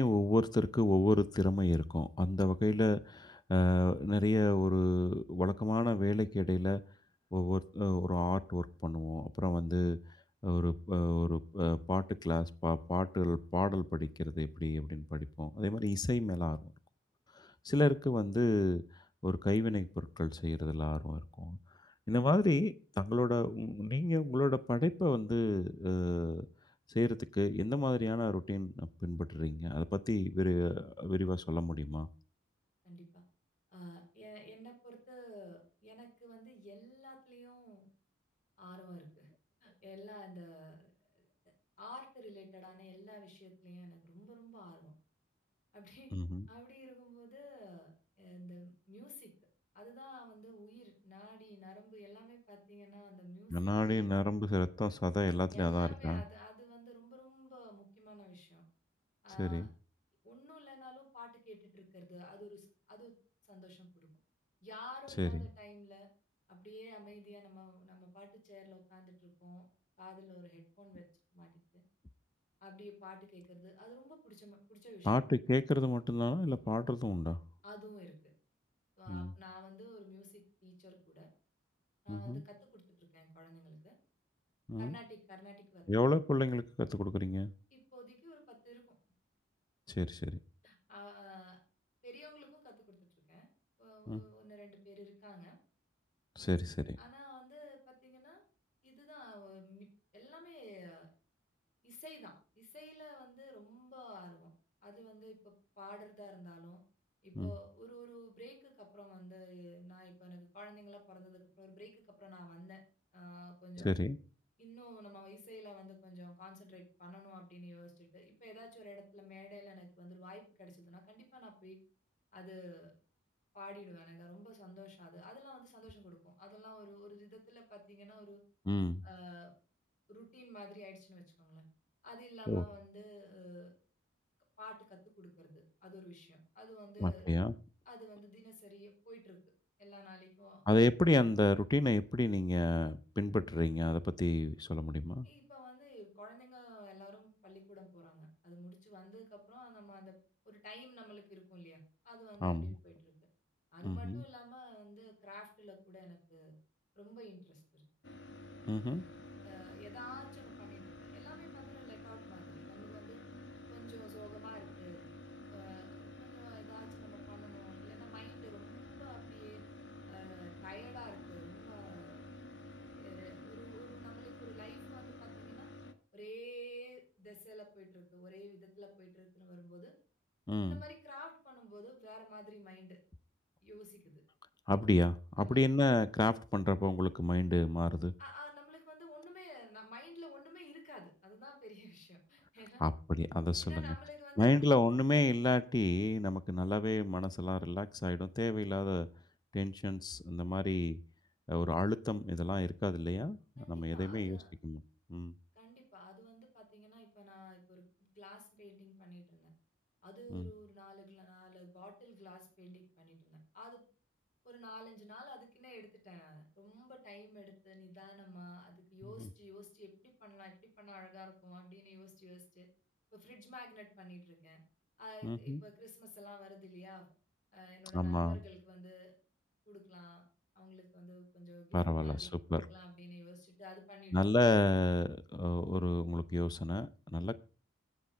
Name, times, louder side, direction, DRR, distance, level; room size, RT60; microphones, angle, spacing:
voice 1, 0.0-6.8 7.3-10.0 10.4-16.7 17.3-18.8 19.2-21.6 22.1-26.5 26.9-32.1 46.1-46.4 53.5-56.2 59.4-59.7 65.2-65.4 75.0-77.4 79.1-79.3 82.1-82.4 84.7-84.9 85.9-87.5 89.9-90.4 94.1-94.2 96.4-97.0 107.4-107.5 113.8-114.2 128.7-129.0 132.5-132.6 137.0-137.5 140.7-145.3 152.4-152.7 153.8-154.2 158.7-159.0 180.5-180.8 184.7-188.1 192.8-193.9 194.4-199.1 199.5-201.0 201.5-204.4 204.6-204.8 205.1-205.3 210.3-210.5 225.2-225.6 227.9-228.4 231.7-232.6 234.1-237.3, left 1 dB, 20° left, 16 dB, 0.5 m, -31 dB
voice 2, 32.8-33.2 33.7-37.9 38.6-39.3 39.6-41.2 41.8-44.9 45.7-46.1 46.5-47.9 48.2-49.3 49.7-54.3 55.5-58.6 59.2-59.7 60.2-63.1 63.5-64.1 64.6-66.1 66.5-69.6 70.0-71.1 71.3-71.8 72.6-75.2 77.6-78.3 79.0-81.3 82.0-84.0 84.8-85.8 87.7-88.8 90.6-91.6 92.0-93.0 93.3-93.5 93.8-95.6 96.3-96.5 97.0-98.4 98.8-99.9 100.1-101.1 101.8-104.5 104.8-106.8 107.2-112.8 113.1-113.9 114.6-121.8 122.3-122.9 123.5-128.4 129.0-129.5 130.1-131.6 132.0-133.7 134.6-137.4 137.8-139.4 139.8-140.6 145.2-150.2 150.4-153.1 153.7-156.5 156.9-157.8 159.4-163.2 163.7-165.1 165.5-169.6 170.1-172.2 172.6-175.7 176.1-179.9 180.6-183.0 183.6-184.1 185.4-185.6 188.2-192.8 193.6-194.6 203.6-204.5 205.5-207.8 208.1-209.5 210.0-213.8 214.4-222.7 223.1-224.6 225.0-227.1 227.5-229.1 229.7-230.2 230.5-234.3, left 1 dB, 40° left, 2 dB, 4.9 m, -52 dB
sound 1, 158.0-175.9, left 2 dB, 65° left, 1.4 m, -50 dB
15.5 x 8.1 x 5.1 m, 0.37 s
head